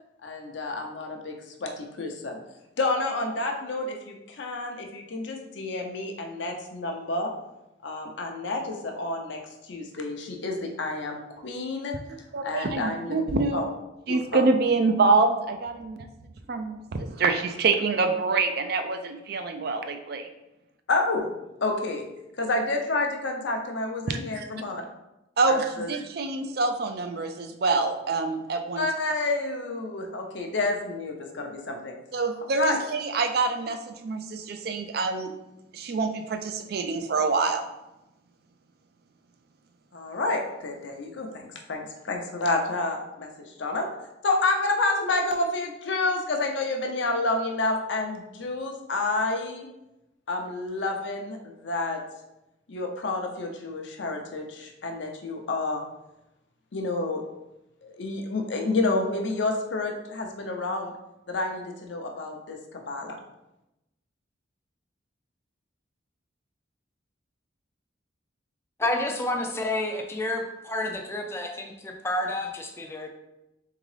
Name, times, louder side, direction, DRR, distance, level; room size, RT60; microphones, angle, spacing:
voice 1, 0.2-2.4 2.8-7.3 7.8-12.0 12.4-13.1 13.5-13.6 14.1-14.4 20.9-21.3 21.6-22.0 22.4-24.8 25.5-25.9 28.8-31.9 32.6-32.8 39.9-43.9 44.2-49.7 50.3-52.0 52.7-55.8 56.7-57.2 57.8-60.9 61.3-63.2, left 2 dB, 70° left, 2 dB, 0.6 m, -29 dB
voice 2, 12.3-13.6 14.1-16.1 16.5-20.3 24.1-24.5 25.4-28.9 32.1-35.3 35.7-37.7, right 3 dB, 50° right, 7 dB, 0.4 m, -26 dB
voice 3, 68.8-70.4 70.7-73.1, left 1 dB, 15° left, 2 dB, 0.4 m, -29 dB
3.7 x 3.6 x 3.3 m, 0.93 s
head